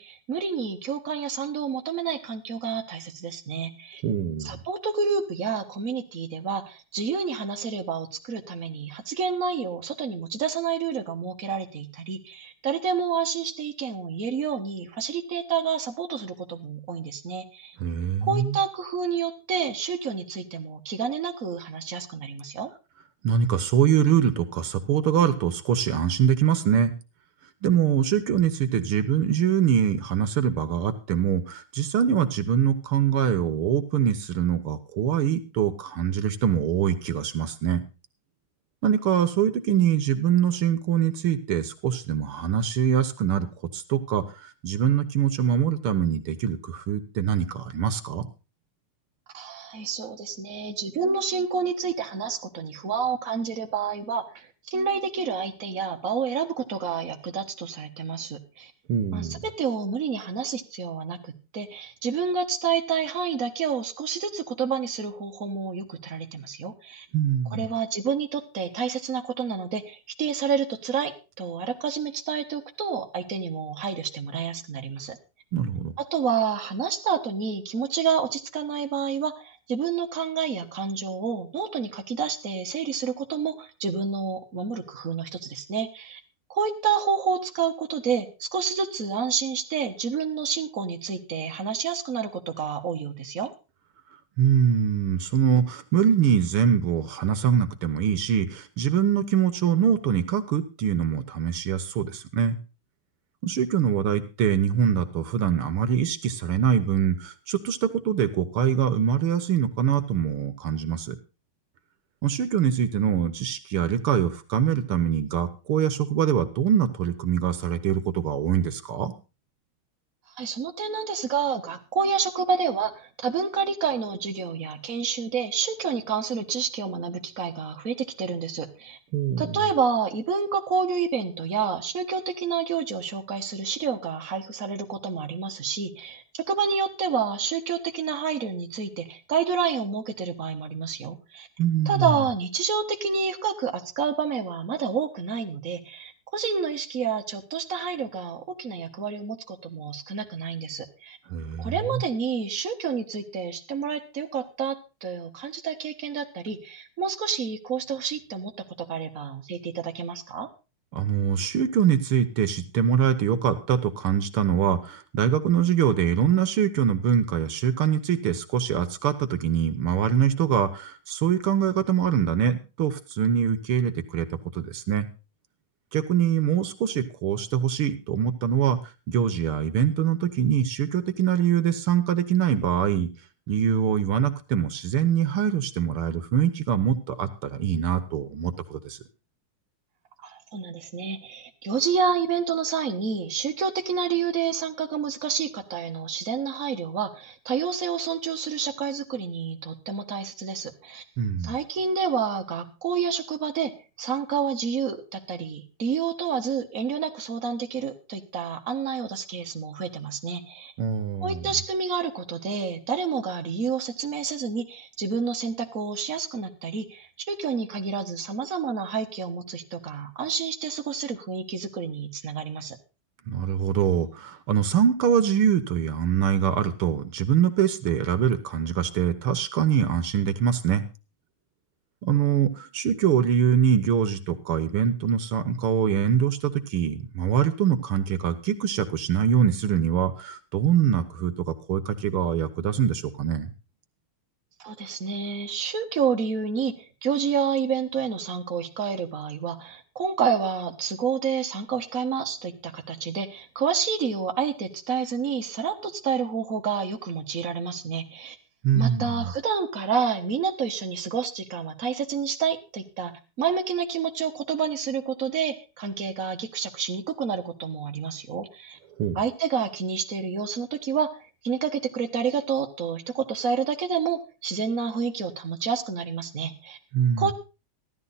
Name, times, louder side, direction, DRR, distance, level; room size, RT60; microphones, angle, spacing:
voice 1, 0.0-4.0 4.4-17.8 18.3-22.7 49.3-58.7 59.1-67.1 67.5-75.2 76.0-86.2 86.5-93.5 120.4-129.0 129.4-141.5 141.8-151.2 151.6-160.5 190.2-201.0 201.4-210.7 211.2-222.8 244.6-258.4 258.7-268.8 269.1-271.2 271.4-276.8 277.2-277.3, right 6 dB, 40° right, 4 dB, 1.7 m, -29 dB
voice 2, 4.0-4.6 17.8-18.6 23.2-26.9 27.6-37.8 38.8-43.5 43.7-48.3 58.9-59.4 67.1-67.7 75.5-75.9 94.4-102.6 103.4-111.2 112.2-119.1 129.1-129.6 141.6-142.2 151.3-152.0 160.9-175.1 175.9-178.8 179.1-183.1 183.5-189.0 201.2-201.6 210.8-211.5 223.3-230.9 232.0-243.5 258.6-259.3 269.0-269.2 276.9-277.3, right 9 dB, 85° right, 11 dB, 2.1 m, -24 dB
15.0 x 12.0 x 4.1 m, 0.31 s
omnidirectional pair, 2.3 m